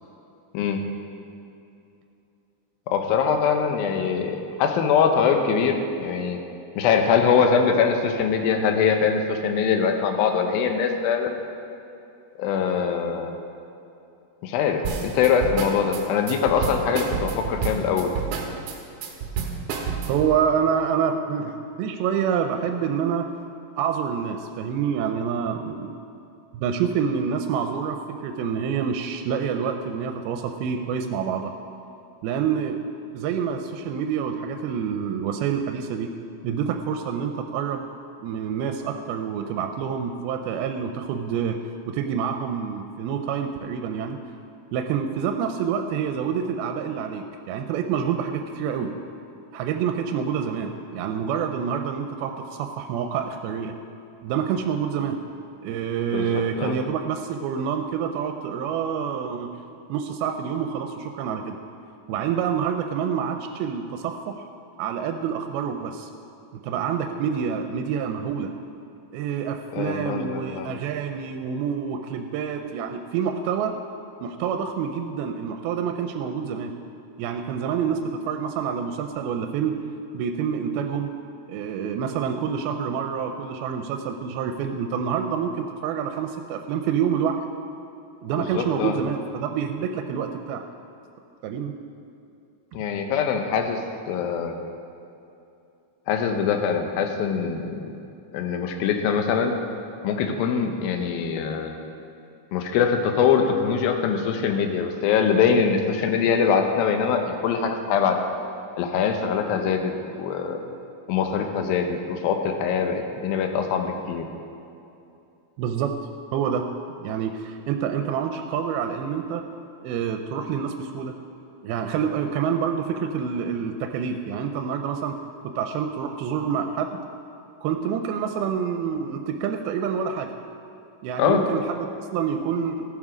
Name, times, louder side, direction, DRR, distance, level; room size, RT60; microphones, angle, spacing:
voice 1, 2.9-6.4 6.8-11.4 12.4-13.3 14.4-18.1 56.1-56.8 69.7-70.7 88.4-88.9 92.7-94.6 96.1-97.9 98.3-99.6 100.0-101.8 102.5-108.2 108.8-109.9 110.2-110.6 111.1-114.3 131.2-131.4, left 6 dB, 80° left, 5 dB, 2.6 m, -23 dB
sound 1, 14.8-20.4, right 6 dB, 65° right, 2.1 m, -29 dB
voice 2, 20.1-23.3 23.8-26.0 26.5-31.5 32.2-32.8 33.1-36.1 36.4-37.9 38.2-41.6 41.9-44.2 44.7-48.9 49.5-53.7 54.2-55.2 55.6-59.5 59.9-61.6 62.1-64.4 64.8-66.1 66.6-68.5 69.1-73.7 74.2-76.7 77.2-79.7 80.1-81.2 81.5-87.4 88.2-90.7 91.4-91.8 115.6-116.0 116.3-116.7 117.0-119.4 119.8-121.2 121.6-126.9 127.6-130.4 131.0-133.0, right 7 dB, 85° right, 5 dB, 2.5 m, -27 dB
15.5 x 7.4 x 5.0 m, 2.7 s
omnidirectional pair, 4.3 m